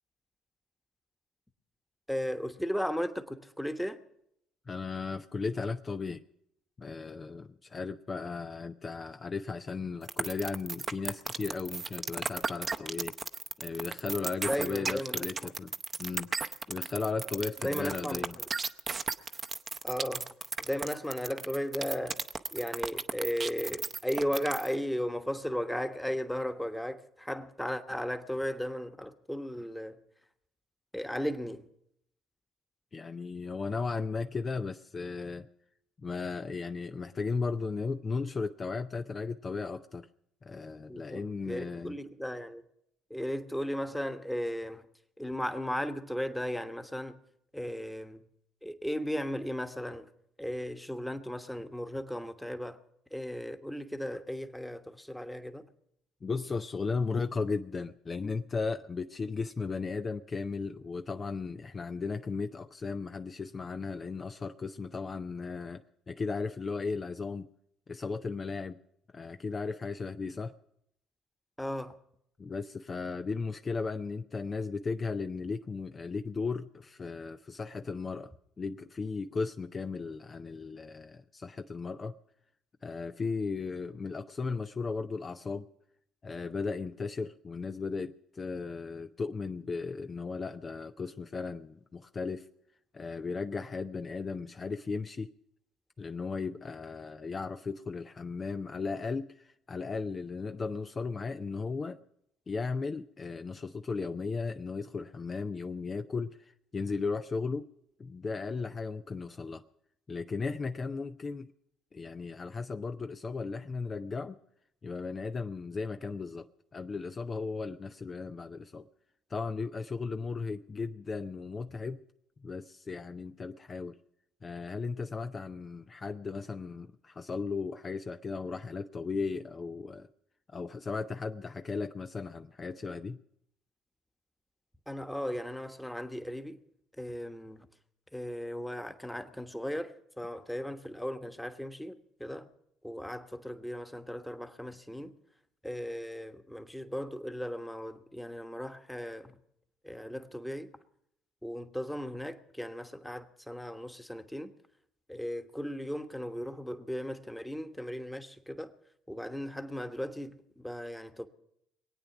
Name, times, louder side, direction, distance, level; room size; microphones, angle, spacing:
voice 1, 2.1-4.0 14.5-15.5 17.6-18.4 19.8-20.3 20.6-22.2 22.5-30.0 30.9-31.7 40.9-42.6 43.1-44.8 45.2-47.2 47.5-48.2 48.6-50.1 50.4-52.8 53.1-55.7 71.6-72.0 134.9-136.6 137.0-137.7 138.1-142.5 142.8-145.1 145.6-149.4 149.8-150.7 151.4-154.5 155.1-158.7 159.1-161.3, equal, 5° left, 1.3 m, -36 dB
voice 2, 4.7-6.2 6.8-13.1 13.6-15.7 16.0-16.3 16.7-18.3 32.9-35.5 36.0-40.1 40.4-42.0 56.2-67.5 67.9-68.8 69.1-70.5 72.4-82.2 82.8-85.7 86.2-92.5 92.9-95.3 96.0-102.0 102.5-107.7 108.0-109.6 110.1-111.5 111.9-114.4 114.8-116.5 116.7-118.9 119.3-122.0 122.4-124.0 124.4-130.1 130.5-133.2, left 4 dB, 35° left, 0.5 m, -36 dB
sound 1, 10.1-24.7, right 4 dB, 35° right, 0.7 m, -34 dB
22.0 x 8.9 x 6.0 m
hypercardioid pair, 60°, 0 cm